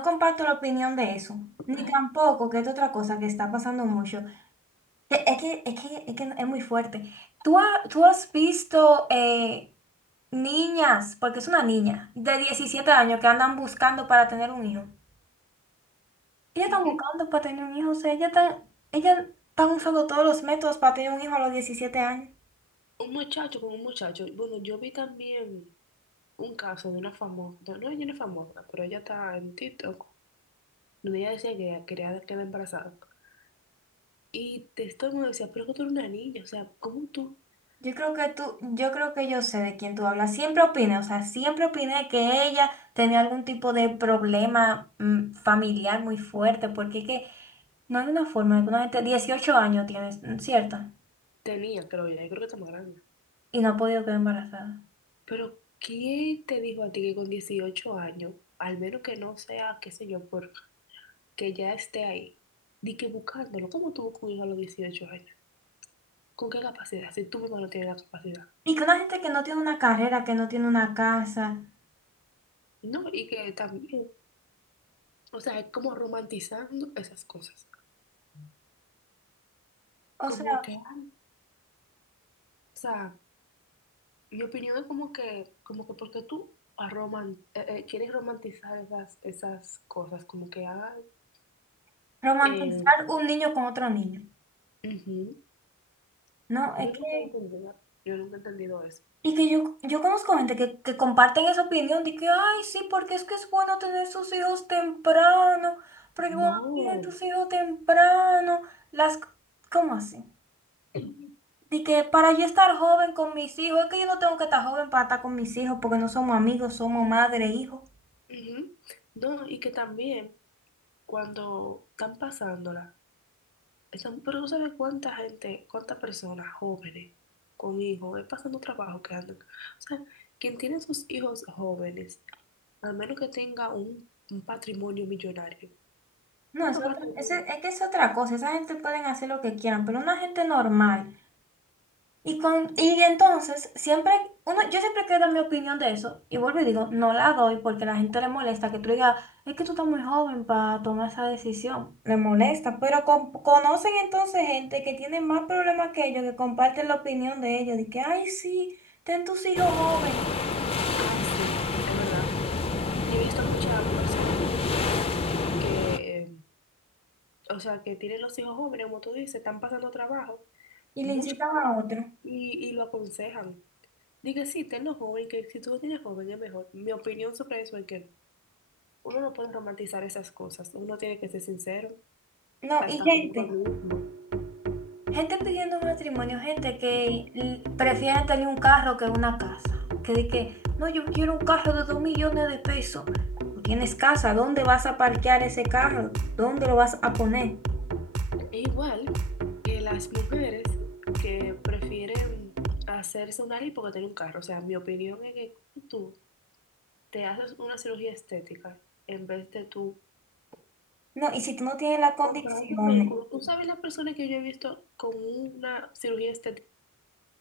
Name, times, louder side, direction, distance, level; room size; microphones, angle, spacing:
voice 1, 0.0-4.4 5.1-9.6 10.3-14.9 16.6-18.6 18.9-19.3 19.6-22.3 37.8-47.5 47.9-50.9 53.5-54.8 68.7-71.7 80.2-80.6 92.2-94.3 96.5-97.2 99.2-105.8 106.2-109.2 109.7-110.3 111.7-117.8 136.5-136.9 137.3-141.1 142.2-158.7 159.1-160.3 171.0-172.1 182.6-183.4 185.1-193.0 193.6-197.6 211.2-212.4 212.7-213.1, right 1 dB, 10° right, 1.1 m, -24 dB
voice 2, 16.7-17.0 23.0-25.7 26.4-30.0 31.0-32.9 34.3-37.3 51.4-53.0 55.3-55.5 55.8-58.3 58.6-60.5 60.9-61.1 61.4-62.3 62.8-65.2 66.4-68.5 72.8-74.1 75.3-77.5 78.3-78.5 80.3-81.1 82.8-83.1 84.3-86.5 86.8-89.6 89.9-91.0 92.4-92.9 94.8-95.3 96.8-97.7 98.1-98.9 106.3-107.1 110.9-111.3 118.3-120.3 121.1-122.9 123.9-127.1 127.6-132.1 132.8-134.0 134.3-135.7 136.6-137.4 161.0-161.6 161.9-162.3 163.0-164.4 165.6-166.4 167.4-170.4 170.7-170.8 171.0-171.9 172.2-173.6 174.2-178.1 179.0-182.0 182.8-184.0 186.9-187.2 198.4-199.1 199.6-200.7 201.2-202.5 202.9-205.5 205.9-206.1 207.1-208.8 209.1-209.9 212.2-216.6, left 4 dB, 70° left, 1.0 m, -33 dB
sound 1, 159.5-166.0, left 3 dB, 25° left, 0.4 m, -28 dB
sound 2, 183.6-202.9, right 3 dB, 80° right, 0.8 m, -31 dB
11.0 x 7.4 x 2.2 m
head